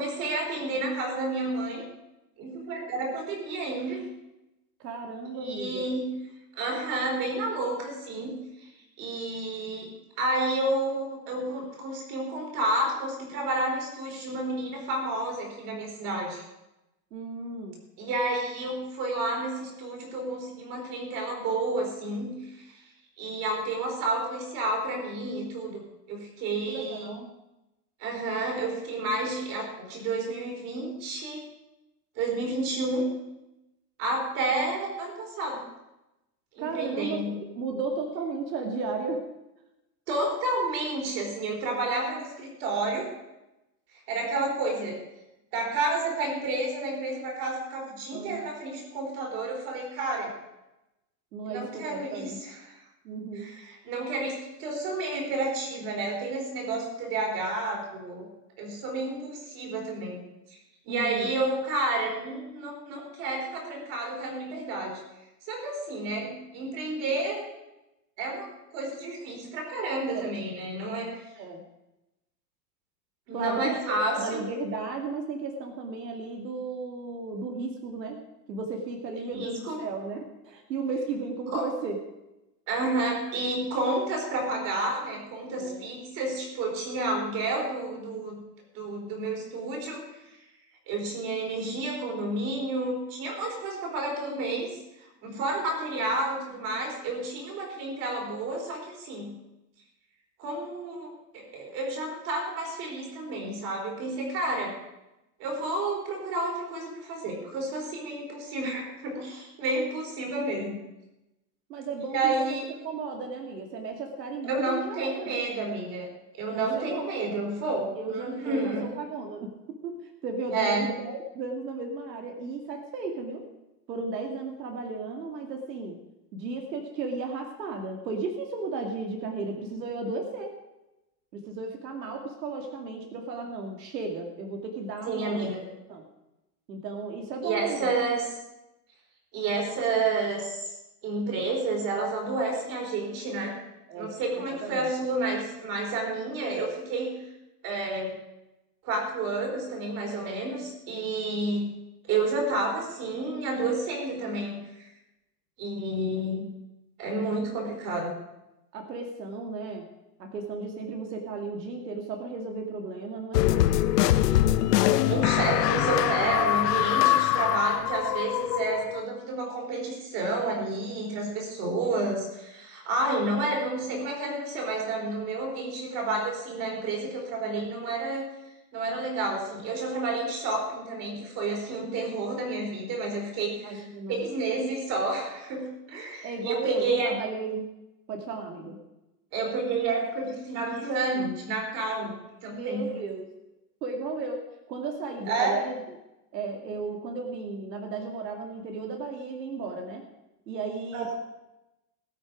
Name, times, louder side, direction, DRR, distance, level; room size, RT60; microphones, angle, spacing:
voice 1, 0.0-1.8 2.4-4.0 5.3-6.1 6.6-8.7 9.0-9.9 10.2-16.4 18.0-22.6 23.2-25.8 26.1-27.1 28.0-31.4 32.2-33.0 34.0-35.6 36.6-37.4 40.1-43.1 44.1-45.0 45.5-50.3 51.5-52.8 53.3-58.3 58.6-60.2 60.9-65.0 65.5-67.5 68.2-71.1 73.3-74.4 79.4-79.7 81.5-81.7 82.7-88.4 88.7-90.0 90.9-94.8 95.2-99.3 100.4-104.7 105.4-110.8 112.1-112.6 114.4-116.1 116.3-118.9 120.5-120.9 135.0-135.6 137.4-138.3 139.3-140.6 141.0-143.6 143.9-147.1 147.6-148.2 148.8-151.7 152.1-154.9 155.6-156.4 157.0-158.1 165.1-178.3 178.7-183.8 184.1-187.1 189.3-192.2 192.4-192.8 195.3-195.6 200.9-201.1, right 2 dB, 30° right, 1 dB, 4.0 m, -30 dB
voice 2, 4.8-5.9 17.1-17.8 26.7-27.3 36.6-39.2 48.1-48.4 51.3-52.4 53.0-53.5 60.9-61.3 70.1-70.3 71.4-71.6 73.3-73.8 74.2-78.2 78.5-82.0 85.6-85.9 111.7-115.4 116.5-117.1 118.0-123.4 123.9-126.0 126.3-130.6 131.3-135.5 135.9-136.0 136.7-137.9 143.9-144.1 144.5-144.9 158.7-159.9 160.2-163.7 167.0-167.2 183.6-184.2 186.2-187.7 188.1-188.8 192.5-193.3 193.8-195.7 196.3-200.1 200.5-201.1, right 4 dB, 75° right, 3 dB, 2.3 m, -34 dB
sound 1, 163.3-169.0, left 13 dB, 70° left, 0.9 m, -23 dB
20.0 x 8.1 x 5.1 m, 0.94 s
supercardioid pair, 165°, 50 cm